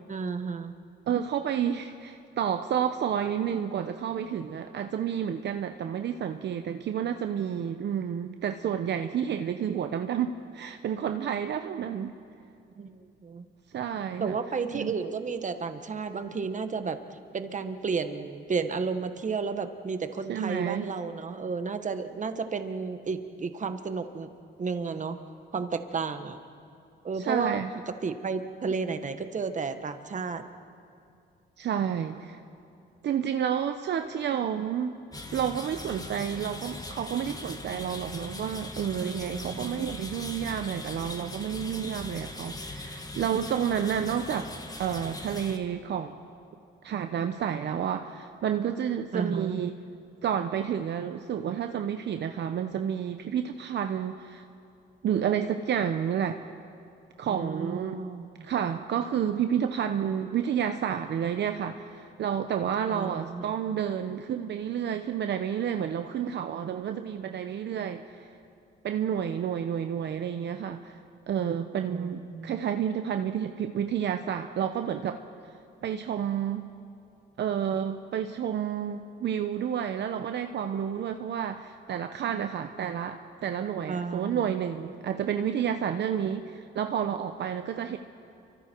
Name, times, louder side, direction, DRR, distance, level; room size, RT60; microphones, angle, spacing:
voice 1, 0.1-0.7 9.5-9.7 12.8-13.4 14.2-24.3 24.6-25.2 25.5-26.4 27.0-27.6 27.9-30.4 39.0-40.0 49.1-49.6 57.3-58.5 62.9-63.5 71.9-72.6 83.9-84.5, right 5 dB, 40° right, 8 dB, 1.5 m, -32 dB
voice 2, 1.1-12.1 13.7-14.4 14.7-14.9 20.3-20.8 27.2-27.7 31.6-32.4 33.0-35.0 35.3-44.5 44.8-46.2 46.8-49.7 50.2-54.4 55.0-56.5 57.2-58.0 58.4-68.3 68.8-71.0 71.3-75.2 75.8-76.7 77.4-88.0, right 8 dB, 60° right, 7 dB, 0.9 m, -30 dB
sound 1, 35.1-45.6, left 2 dB, 20° left, 1.8 m, -40 dB
29.5 x 24.5 x 4.6 m, 2.5 s
cardioid pair, 90°, 20 cm